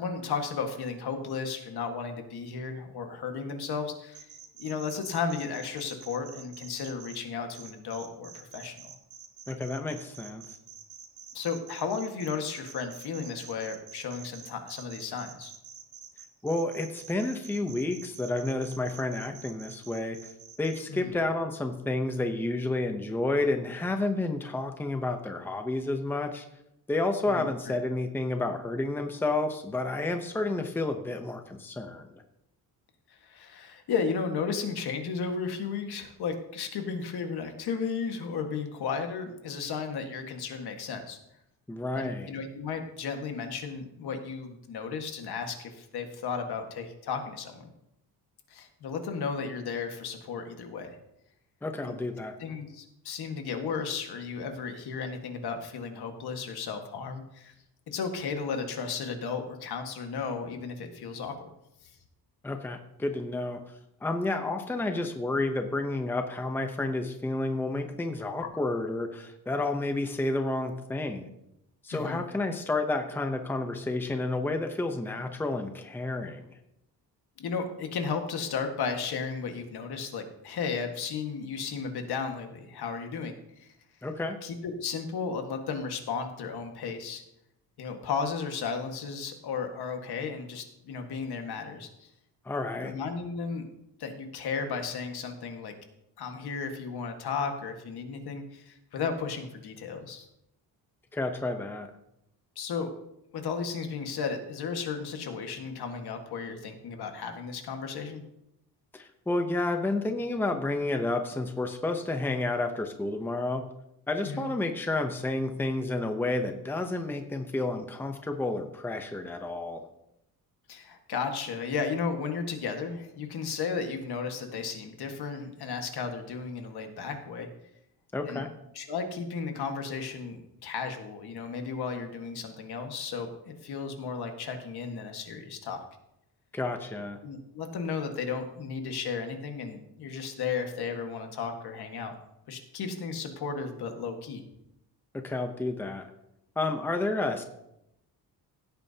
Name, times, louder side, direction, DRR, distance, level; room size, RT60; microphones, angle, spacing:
voice 1, 0.0-4.3 4.6-8.9 11.3-15.5 20.9-21.2 27.3-27.8 33.1-41.2 41.9-47.7 48.5-50.9 51.8-52.0 52.4-57.5 57.9-61.5 61.8-61.9 68.4-68.5 71.9-72.2 77.4-83.7 84.4-87.2 87.8-92.1 92.8-93.6 94.0-95.7 96.2-100.3 102.5-102.9 103.3-108.2 114.2-114.5 120.7-127.5 128.2-128.4 128.7-135.8 137.2-142.2 142.5-144.4, left 5 dB, 70° left, 5 dB, 1.6 m, -34 dB
sound 1, 4.1-7.2 7.5-20.8, right 8 dB, 90° right, 1.6 m, -47 dB
voice 2, 9.5-10.4 16.4-20.3 20.6-26.5 26.9-32.1 41.7-42.3 51.6-52.4 62.4-63.6 64.0-71.3 71.8-76.5 84.0-84.4 92.4-92.9 101.1-101.9 108.9-113.6 114.1-119.8 128.1-128.5 136.5-137.2 145.1-146.1 146.6-147.4, left 2 dB, 5° left, 5 dB, 0.7 m, -30 dB
16.5 x 8.8 x 2.8 m, 0.83 s
wide cardioid pair, 170°, 40 cm